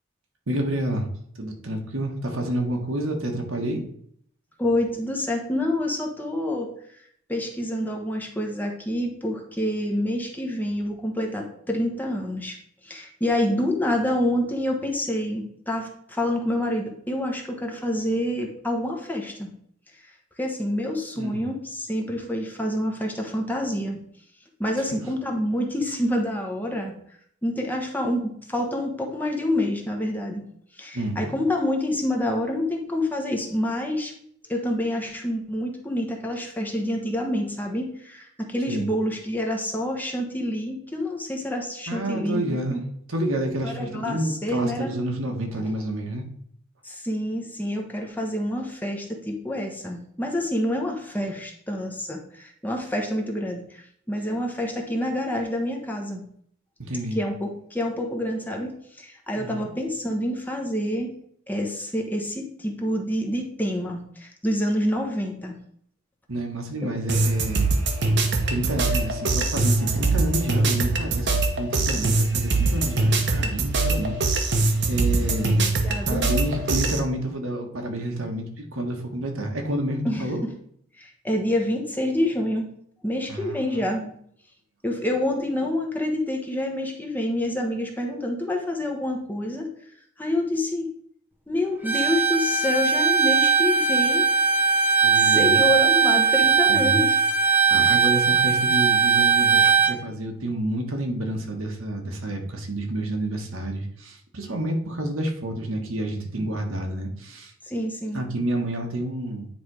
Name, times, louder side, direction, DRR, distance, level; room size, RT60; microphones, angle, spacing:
voice 1, 0.5-1.1 1.3-3.8 21.1-21.4 24.8-25.0 30.9-31.2 38.7-38.9 41.9-42.8 43.1-46.2 56.8-57.2 59.4-59.7 66.3-68.0 68.5-75.6 76.1-80.4 83.3-83.9 95.0-95.6 96.7-97.1 97.5-107.5 108.1-109.5, right 1 dB, 80° right, 2 dB, 1.5 m, -29 dB
voice 2, 4.6-6.7 7.3-12.6 12.8-19.5 20.4-24.0 24.6-26.9 27.4-30.4 30.7-34.1 34.5-42.8 43.6-45.0 46.8-56.2 57.1-61.1 61.5-65.5 66.8-66.9 75.3-75.4 75.8-76.3 80.0-80.3 81.0-82.7 83.0-84.1 84.8-89.7 90.2-90.9 91.5-94.3 95.1-97.2 107.7-108.3, left 1 dB, 10° left, 1 dB, 1.0 m, -27 dB
sound 1, 67.1-77.0, right 3 dB, 55° right, 1.0 m, -23 dB
Bowed string instrument, 91.8-100.0, right 6 dB, 10° right, 0.7 m, -20 dB
9.5 x 3.4 x 4.8 m, 0.66 s
head